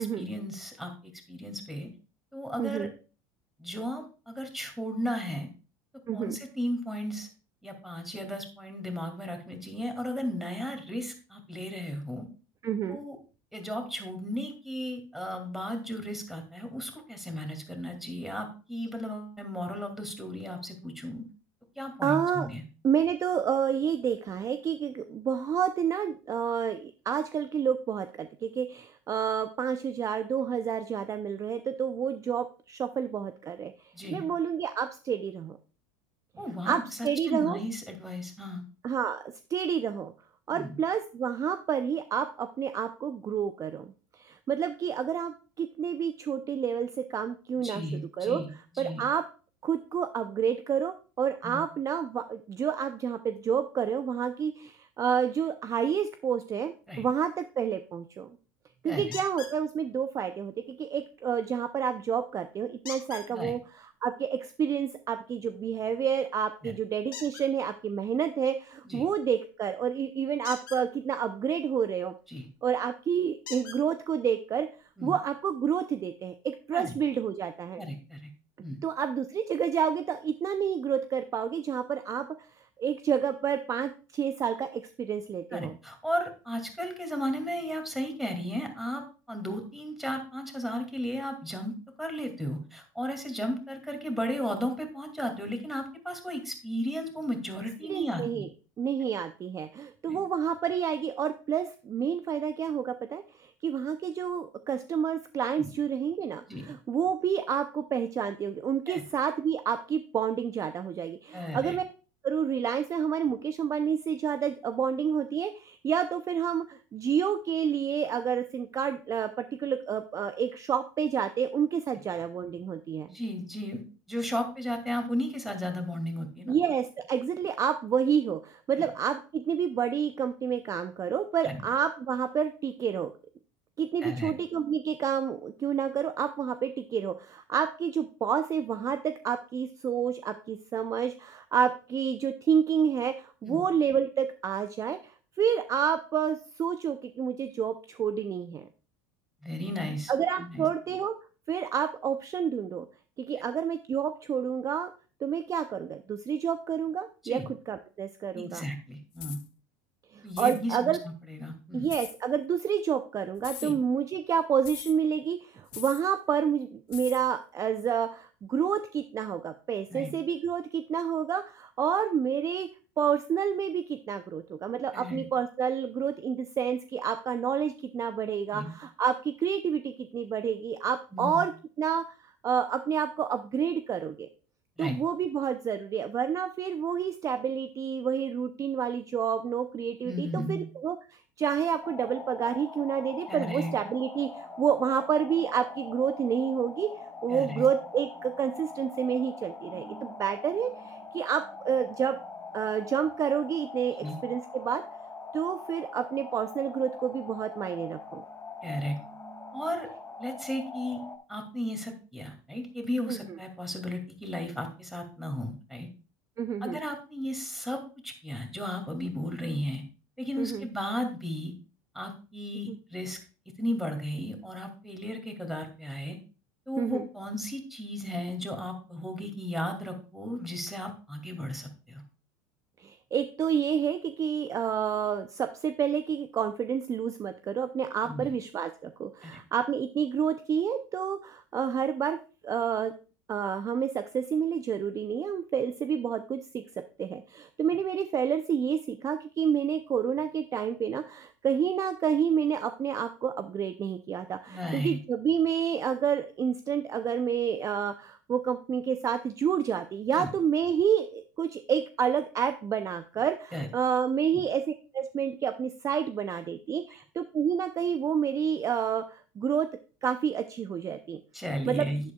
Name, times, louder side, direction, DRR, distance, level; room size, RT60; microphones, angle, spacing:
voice 1, 0.0-1.9 2.3-2.9 3.6-5.5 6.1-7.3 7.6-12.3 12.9-13.2 13.5-21.2 21.8-22.6 33.9-34.3 36.4-36.8 37.3-38.6 40.5-40.8 47.6-48.5 48.8-49.0 51.4-51.6 56.9-57.0 58.8-59.2 63.3-63.5 66.6-66.7 68.8-69.0 72.3-72.5 75.0-75.1 76.7-76.9 77.8-78.3 78.6-78.8 85.5-98.4 100.1-100.2 105.6-105.7 106.5-106.6 108.9-109.0 111.3-111.8 123.1-123.8 124.1-126.5 128.8-128.9 131.4-131.6 134.0-134.3 143.4-143.6 149.4-150.1 150.4-150.7 157.2-157.5 158.3-159.4 160.2-161.9 163.6-163.7 169.9-170.1 174.9-175.2 178.5-178.7 181.1-181.4 184.8-185.0 190.0-190.6 193.3-193.7 197.3-197.7 204.0-204.2 208.6-208.9 209.5-209.9 210.2-211.0 211.3-215.9 216.6-219.8 220.2-221.5 221.9-223.2 223.6-226.2 226.7-232.0 238.1-238.3 239.2-239.4 254.5-255.0 260.1-260.3 263.5-263.7 271.3-272.1, equal, ahead, 4 dB, 2.3 m, -35 dB
voice 2, 2.6-2.9 6.1-6.4 12.6-13.0 22.0-22.5 22.8-35.6 36.7-37.6 38.8-39.2 39.5-40.1 40.5-47.9 48.2-48.4 48.8-49.2 49.6-58.3 58.8-72.1 72.6-74.7 75.0-77.8 78.8-85.7 97.8-98.5 98.8-111.8 112.2-123.1 126.5-133.1 133.8-148.7 150.1-151.1 151.5-152.9 153.2-154.9 155.2-158.6 160.1-161.0 161.7-172.7 173.0-181.5 181.8-184.3 184.8-202.2 202.5-204.8 205.3-208.2 213.1-213.2 216.4-216.8 220.4-220.7 222.7-222.8 226.8-227.1 232.8-242.2 242.4-242.9 243.3-246.6 247.0-269.7 270.0-271.2 271.7-271.9, right 8 dB, 30° right, 11 dB, 0.5 m, -29 dB
sound 1, 59.1-59.6 62.8-63.3 67.1-67.5 70.4-70.8 72.5-72.6 73.4-73.8 74.8-74.9 75.4-75.5, left 7 dB, 90° left, 1.7 m, -41 dB
sound 2, 159.2-159.4 160.3-160.6 161.9-162.1 163.4-163.7 164.6-165.0 165.7-166.1 166.9-167.2, left 19 dB, 60° left, 0.5 m, -40 dB
sound 3, 191.8-211.2, left 4 dB, 20° left, 1.3 m, -43 dB
10.5 x 8.4 x 2.3 m, 0.35 s
hypercardioid pair, 95°, 11 cm